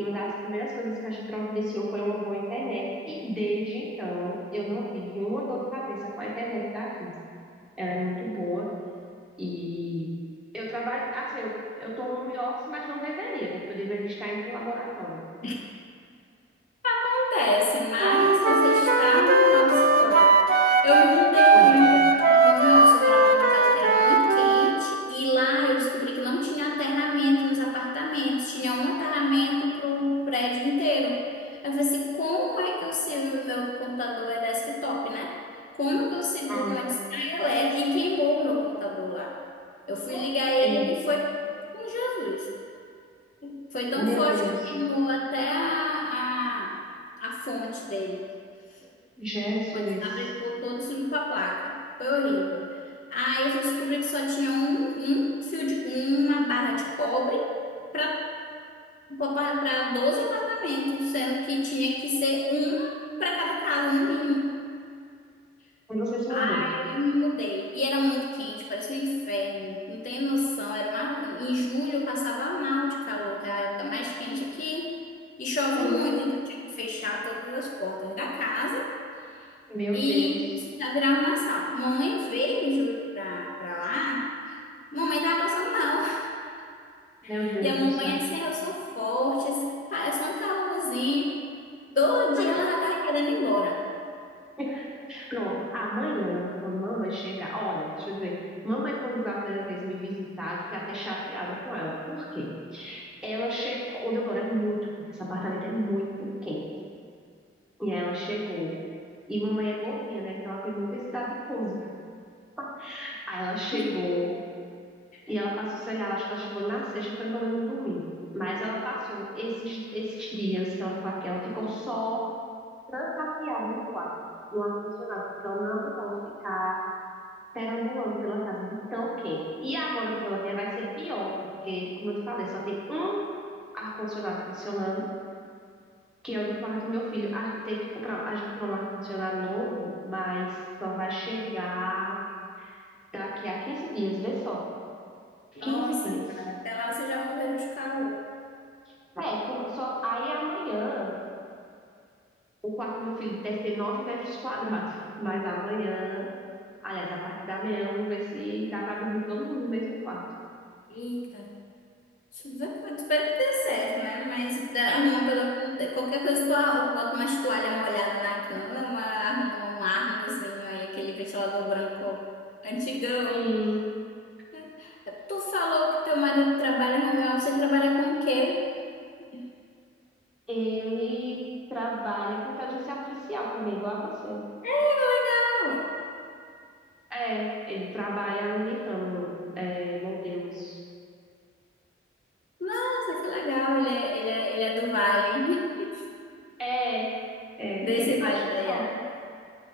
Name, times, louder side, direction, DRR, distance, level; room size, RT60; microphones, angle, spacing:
voice 1, 0.0-7.1 7.8-8.7 9.4-10.1 10.5-15.2 21.5-21.8 36.5-36.8 40.1-40.3 40.6-40.9 43.9-44.6 48.8-48.9 49.2-50.3 65.9-66.6 75.7-76.2 79.7-80.4 87.2-88.2 92.4-92.5 94.6-98.4 98.6-104.8 105.1-106.6 107.8-108.7 109.3-111.9 112.6-114.3 115.3-118.0 118.3-122.3 122.9-124.1 124.5-126.1 126.4-126.8 127.5-133.2 133.7-135.1 136.2-142.2 142.6-142.7 143.1-144.6 145.5-146.4 149.1-151.2 152.6-156.3 156.8-160.2 164.9-165.0 173.3-173.8 180.5-181.4 181.7-184.4 187.1-190.8 196.6-197.2 197.6-198.8, equal, 5° right, -7 dB, 1.4 m, -31 dB
voice 2, 16.8-20.4 20.8-35.3 35.8-39.3 39.9-41.2 41.7-42.5 43.4-46.7 47.2-48.2 49.7-52.6 53.1-57.5 57.9-58.2 59.1-62.9 63.2-64.5 66.3-74.9 75.4-76.3 76.7-78.9 79.9-80.4 80.7-84.3 84.9-86.3 87.6-91.3 91.9-93.8 113.7-114.2 145.6-145.9 146.5-148.2 160.9-161.5 162.4-172.2 172.6-173.4 174.5-174.9 175.3-178.6 179.3-179.4 184.6-185.9 192.6-196.0 197.8-198.9, left 2 dB, 45° left, -1 dB, 0.6 m, -27 dB
Wind instrument woodwind instrument, 18.0-24.7, right 3 dB, 50° right, 0.4 m, -18 dB
9.1 x 5.5 x 3.9 m, 2.2 s
head